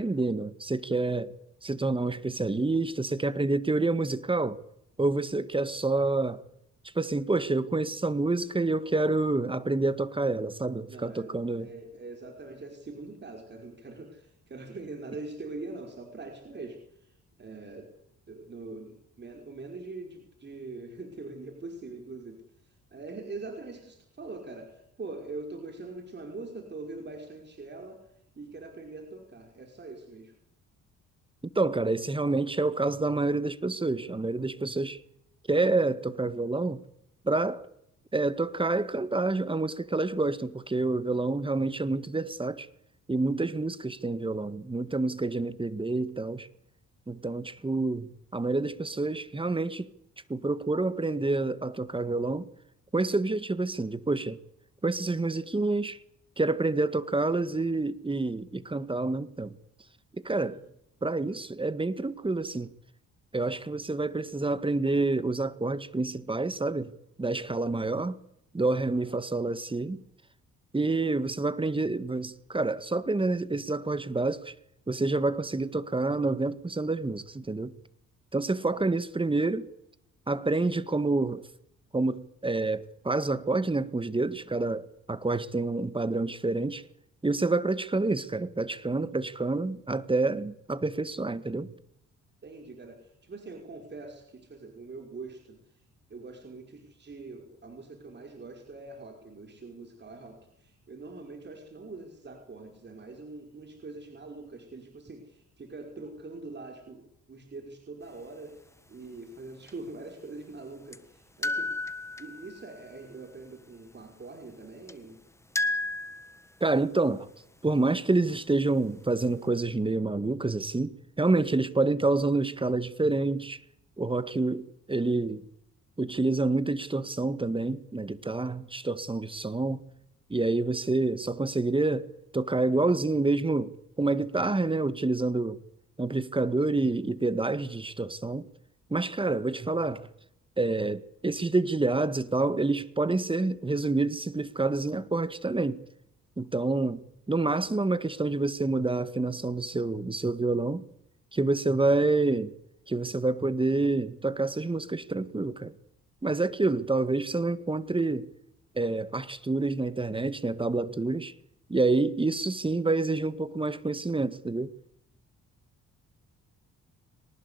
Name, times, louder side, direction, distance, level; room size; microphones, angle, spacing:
voice 1, 0.0-1.3 1.6-4.6 5.0-6.4 7.0-11.7 31.6-35.0 35.5-36.8 37.3-37.7 38.1-42.7 43.1-46.5 47.1-49.9 50.3-52.5 52.9-54.4 54.8-56.0 56.4-59.5 60.1-60.6 61.0-62.7 63.3-66.9 67.2-68.2 68.5-70.0 70.7-74.5 74.9-77.7 78.3-79.7 80.3-81.5 81.9-86.8 87.2-91.7 116.6-117.3 117.6-123.6 124.0-125.5 126.0-129.8 130.3-132.1 132.3-135.6 136.0-138.5 138.9-140.1 140.6-145.8 146.4-147.0 147.3-150.9 151.3-152.5 152.9-155.7 156.2-158.3 158.8-161.3 161.7-164.7, right 3 dB, 15° right, 1.8 m, -28 dB
voice 2, 10.9-17.9 18.3-28.0 28.4-30.3 60.4-60.6 68.9-69.2 78.5-78.9 92.4-95.8 96.1-108.6 108.9-111.7 112.2-115.2, right 3 dB, 35° right, 5.4 m, -43 dB
sound 1, 109.7-109.8 110.9-111.0 111.4-112.9 114.9-115.0 115.6-116.4, left 2 dB, 10° left, 1.6 m, -32 dB
23.5 x 19.5 x 8.5 m
cardioid pair, 90°, 30 cm